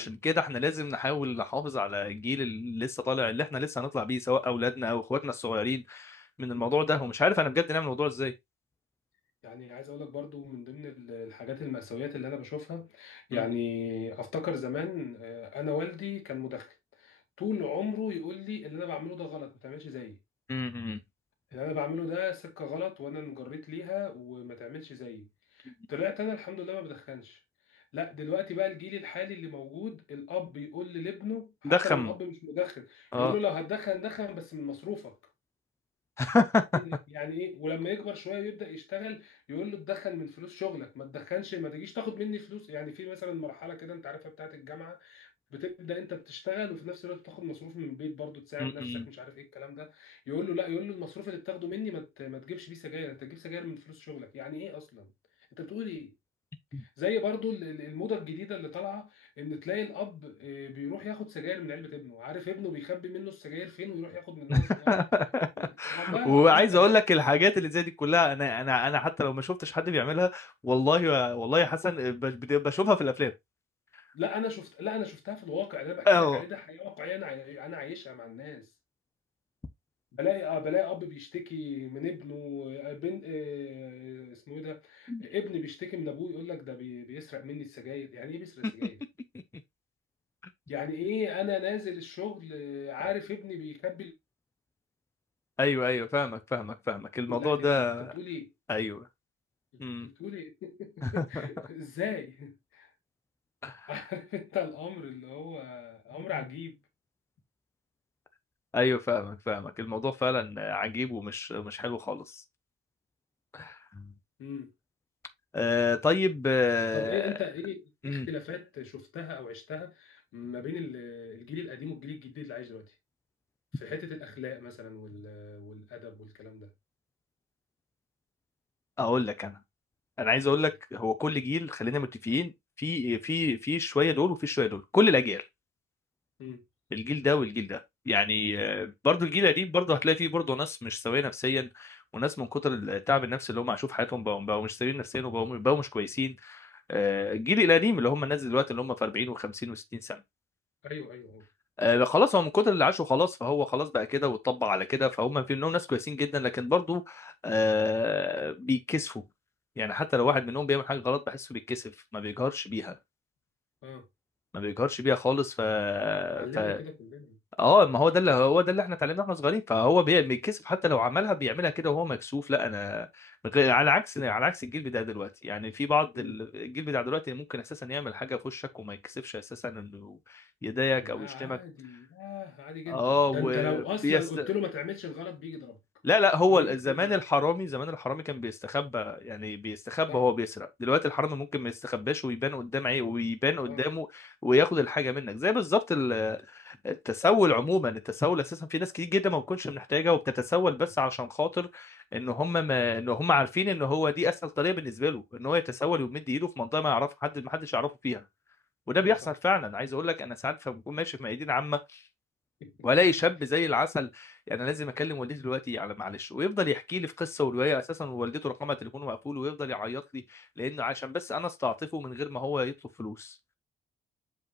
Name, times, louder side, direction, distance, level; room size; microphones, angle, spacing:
voice 1, 0.0-8.3 13.3-13.4 20.5-21.0 31.6-32.1 33.1-33.3 36.2-36.6 48.6-49.1 56.7-56.8 64.5-73.3 76.1-76.4 85.1-85.3 88.6-88.9 95.6-98.1 98.7-99.0 99.8-100.1 101.0-101.4 103.6-103.9 108.7-112.4 113.5-114.1 115.5-117.3 118.0-118.3 129.0-129.6 130.2-132.5 132.8-135.4 136.9-137.8 138.1-150.2 151.8-159.2 159.8-162.9 164.5-166.8 167.6-181.6 182.9-184.5 186.0-208.2 208.9-212.0 212.8-222.7 223.0-223.6, left 4 dB, 10° left, 0.5 m, -28 dB
voice 2, 9.4-20.2 21.5-25.3 25.5-27.4 27.7-35.1 36.7-55.1 55.6-56.1 56.8-65.0 65.6-65.7 65.9-66.9 74.1-78.7 80.2-89.0 90.7-94.1 97.3-98.5 100.0-102.9 103.9-106.8 114.4-114.7 116.9-122.9 123.7-126.7 130.6-130.7 136.4-136.6 150.8-151.4 160.2-160.4 163.8-164.0 166.3-167.4 176.1-176.4 181.0-185.8 186.5-187.2 190.1-190.2 193.0-193.2 193.6-193.8 209.0-209.2 212.6-212.9, left 8 dB, 80° left, 2.0 m, -36 dB
7.4 x 5.2 x 3.0 m
cardioid pair, 165°, 21 cm